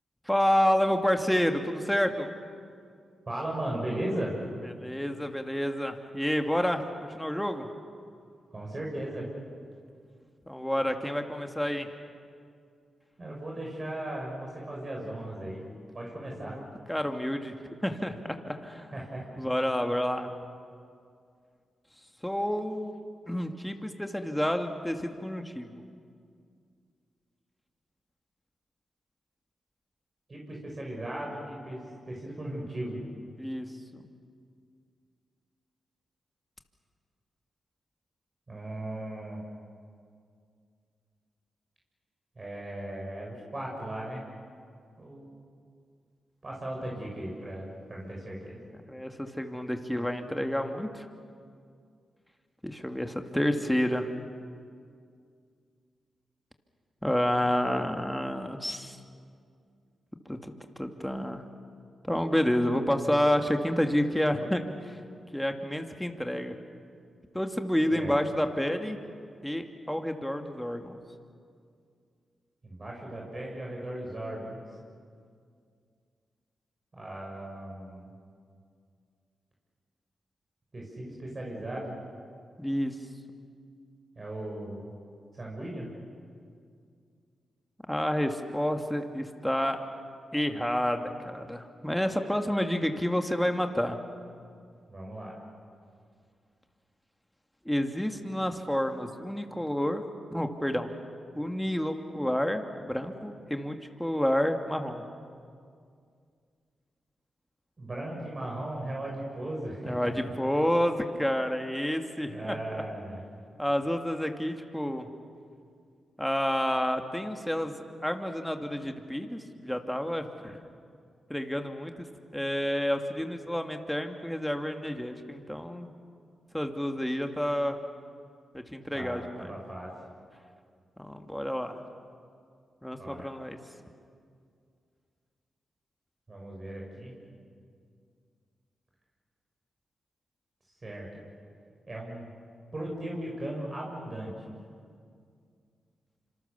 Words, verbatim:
Fala, meu parceiro, tudo certo? Fala, mano, beleza? Beleza, beleza. E aí, bora continuar o jogo? Com certeza. Então, bora. Quem vai começar aí? Eu vou deixar você fazer as honras aí. Pode começar. Cara, humilde. Bora lá, bora lá. Sou um tipo especializado de tecido conjuntivo. Tipo especializado, tipo tecido conjuntivo. Isso. Hum, é, os quatro lá, né? Vou passar outra dica aí pra, pra não ter certeza. Essa segunda aqui vai entregar muito. Deixa eu ver essa terceira. Ah, tá, tá, tá, tá. Então, beleza. Eu vou passar, acho que a quinta dica que é a, que é a menos que entrega. Estou distribuído embaixo da pele e ao redor dos órgãos. Embaixo da pele e ao redor dos órgãos. Ah, tecido especializado. Isso. É o sanguíneo? A resposta está errada, cara. Mas nessa próxima dica aqui você vai matar. Vamos lá. Existe nas formas unicolor, oh, perdão, unilocular branco e multicolor marrom. Branco e marrom é o adiposo. É o adiposo, cara, é esse. Ah. As outras aqui, tipo, ah, tem células armazenadoras de lipídios, já estava entregando muito, é, auxilia no isolamento térmico e reserva energética. Então, essas duas aí já tá, já tinha entregado ah, demais. Tá fácil. Então, bora lá. Vamos lá para nós. Vamos ver aqui. Certo. É um proteoglicano abundante.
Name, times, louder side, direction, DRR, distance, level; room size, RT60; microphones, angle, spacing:
voice 1, 0.3-2.3 4.6-7.7 10.5-11.9 16.4-16.6 16.9-17.5 17.8-18.9 19.4-20.3 22.2-22.9 23.3-25.7 33.4-33.7 33.9-34.0 48.9-51.1 52.6-54.1 57.0-59.0 60.3-60.5 60.8-61.4 62.1-65.0 65.3-66.5 67.3-69.0 69.4-71.0 82.6-83.0 87.9-89.8 90.3-94.0 97.7-100.0 100.3-100.9 101.3-105.0 109.8-112.6 113.6-115.1 116.2-117.7 118.0-120.6 121.3-122.1 122.3-125.9 126.5-127.8 128.5-129.4 131.0-131.8 132.8-133.6, equal, 5° left, 5 dB, 2.4 m, -29 dB
voice 2, 3.3-4.4 8.5-9.3 13.2-15.6 15.9-16.6 18.9-19.4 30.3-33.0 38.5-39.4 42.3-44.2 45.0-45.3 46.4-48.6 67.9-68.1 72.6-74.6 76.9-78.1 80.7-82.0 84.1-85.0 85.3-85.9 94.9-95.4 107.8-110.1 112.2-113.2 128.9-129.9 132.9-133.3 136.3-137.1 140.8-141.1 141.9-142.3 142.7-144.5, right 1 dB, 40° right, -2 dB, 6.6 m, -37 dB
26.5 x 26.0 x 7.0 m, 2.3 s
supercardioid pair, 50°, 0 cm